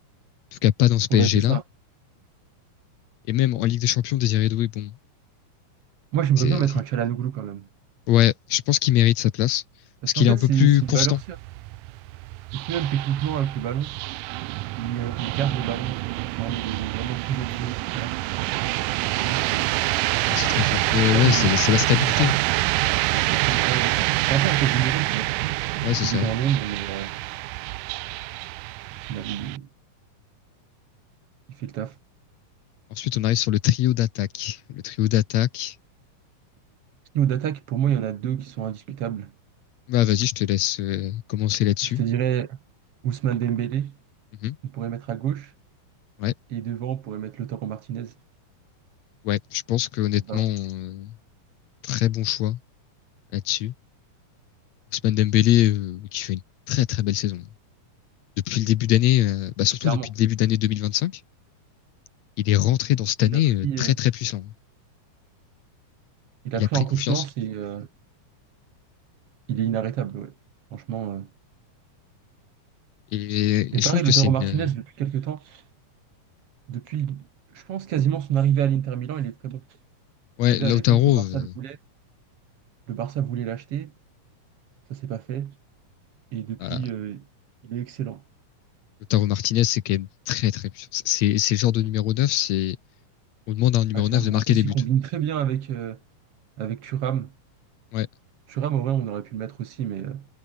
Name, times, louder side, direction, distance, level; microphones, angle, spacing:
voice 1, 0.5-1.6 3.3-4.9 6.4-6.6 8.1-9.6 10.1-11.2 20.3-22.4 25.8-26.3 32.9-35.8 39.9-42.0 44.4-44.6 46.2-46.3 49.2-51.1 51.8-52.6 53.3-53.7 54.9-56.4 56.7-57.5 58.5-61.2 62.4-64.5 66.6-67.2 73.1-74.6 80.4-81.5 86.6-86.9 89.1-92.8 93.5-94.8 97.9-98.1, left 14 dB, 70° left, 1.9 m, -22 dB
voice 2, 1.1-1.6 6.1-7.7 10.2-11.4 12.5-14.0 14.8-18.4 19.2-19.8 21.1-21.6 22.2-22.6 23.1-25.3 26.0-27.2 28.9-29.7 31.5-32.0 37.1-39.3 41.8-42.6 43.0-44.0 44.6-45.5 46.5-48.1 50.3-50.4 59.8-60.1 63.3-64.0 66.5-67.9 69.5-70.3 70.7-71.3 73.7-75.6 76.7-77.3 77.5-79.6 80.5-81.8 82.9-83.9 84.9-85.5 86.3-87.2 87.6-88.2 93.9-96.0 96.6-97.3 98.5-100.3, right 10 dB, 55° right, 1.9 m, -27 dB
sound 1, 10.6-29.6, right 20 dB, 80° right, 2.1 m, -26 dB
omnidirectional pair, 3.8 m